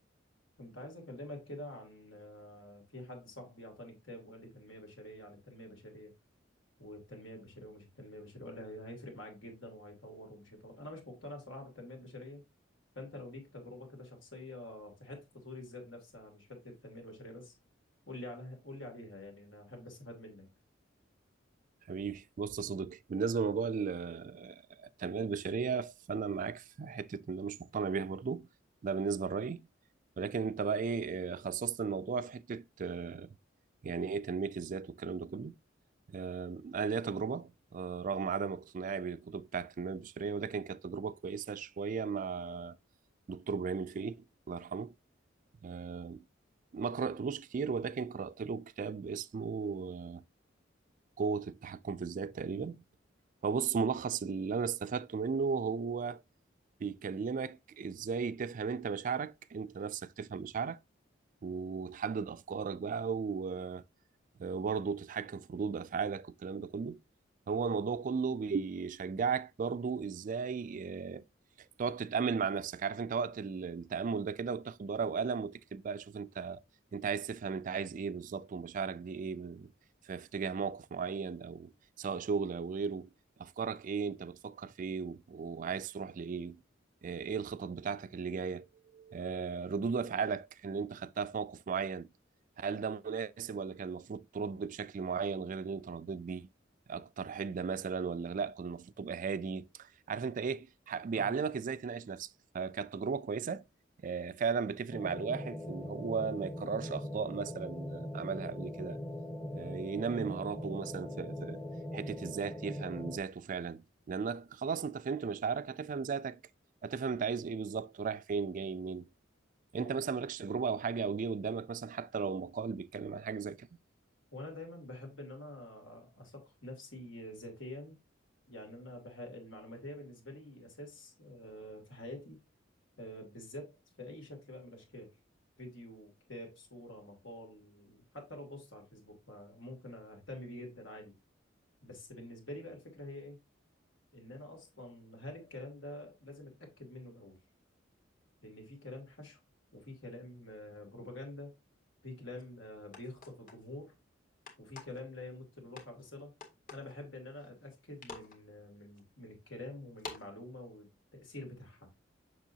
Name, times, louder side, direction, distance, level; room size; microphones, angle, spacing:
voice 1, 0.6-6.1 6.8-12.4 12.9-17.5 18.1-20.5 101.1-101.4 119.7-119.9 124.3-128.0 128.5-132.4 133.0-135.1 135.6-141.1 141.8-143.4 144.1-147.4 148.4-149.4 149.7-151.5 152.0-153.9 154.6-156.3 156.7-161.9, left 1 dB, 80° left, 2.7 m, -47 dB
voice 2, 21.9-28.5 28.8-29.6 30.2-33.3 33.8-35.5 36.1-42.8 43.3-44.9 45.6-46.3 46.7-50.2 51.2-52.8 53.4-56.2 56.8-60.8 61.4-63.8 64.4-67.0 67.5-71.2 71.8-76.6 76.9-79.7 80.0-81.7 82.0-83.1 83.4-86.6 87.0-88.7 88.9-92.1 92.6-96.5 96.9-103.6 104.0-109.0 109.5-111.6 111.9-116.4 116.8-119.1 119.7-123.7, right 5 dB, 40° right, 0.3 m, -36 dB
sound 1, 104.9-113.2, left 1 dB, 10° left, 0.8 m, -41 dB
sound 2, 152.4-152.5 152.9-153.6 154.5-155.0 155.8-156.1 156.4-156.9 157.4-157.8 158.0-158.4 159.0-159.1 160.0-160.3, left 4 dB, 50° left, 1.9 m, -47 dB
7.3 x 6.2 x 2.7 m
head